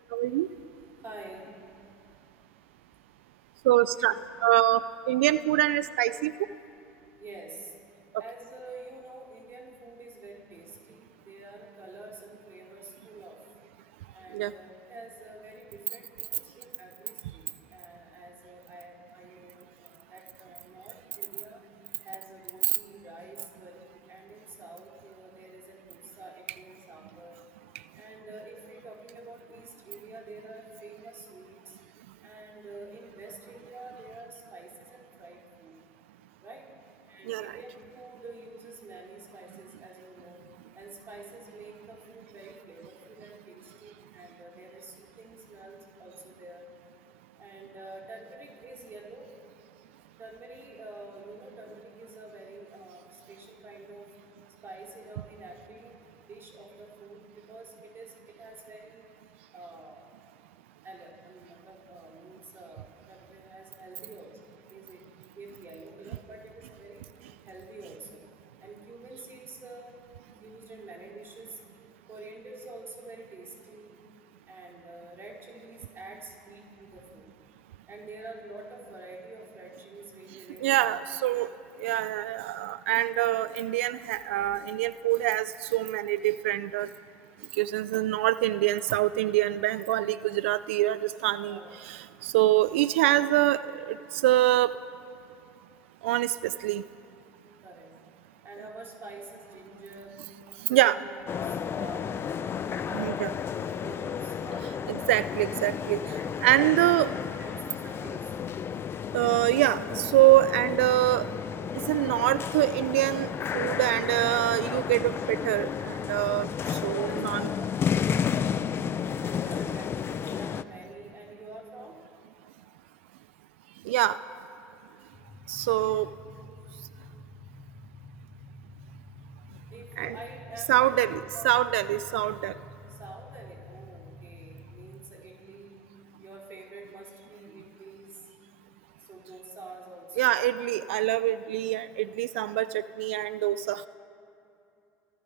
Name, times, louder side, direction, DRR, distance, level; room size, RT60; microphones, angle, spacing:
voice 1, 0.1-0.5 3.6-4.1 4.4-4.8 5.1-6.3 8.1-8.2 14.3-14.5 37.3-37.5 80.6-81.5 81.8-86.9 87.5-94.7 96.0-96.8 100.6-101.0 102.9-103.3 104.9-106.0 106.4-107.1 109.1-111.3 111.9-117.5 123.8-124.2 125.5-126.1 130.0-130.2 130.7-131.2 131.4-132.5 140.2-143.8, right 15 dB, 85° right, 17 dB, 0.4 m, -25 dB
voice 2, 1.0-1.6 4.1-4.2 7.2-7.8 8.2-13.4 14.1-21.6 22.0-27.4 27.9-31.8 32.2-35.7 36.4-36.7 37.1-40.4 40.7-46.6 47.4-49.3 50.2-54.1 54.6-56.0 56.2-59.0 59.5-60.0 60.8-65.0 65.3-67.0 67.5-68.2 68.6-70.0 70.2-71.6 72.1-73.9 74.5-77.3 77.9-81.0 91.4-91.8 97.6-97.9 98.4-100.3 100.7-102.4 102.8-103.4 103.8-105.1 106.1-106.8 107.4-108.3 117.0-118.7 119.1-122.0 129.7-131.0 131.3-131.5 131.9-132.0 132.9-135.8 136.2-138.3 139.0-140.5, right 2 dB, 35° right, -1 dB, 4.7 m, -47 dB
sound 1, 101.3-120.6, left 7 dB, 35° left, 0.7 m, -32 dB
sound 2, 125.1-134.9, left 1 dB, 10° left, 4.5 m, -48 dB
28.5 x 15.0 x 6.3 m, 2.7 s
hypercardioid pair, 80°, 7 cm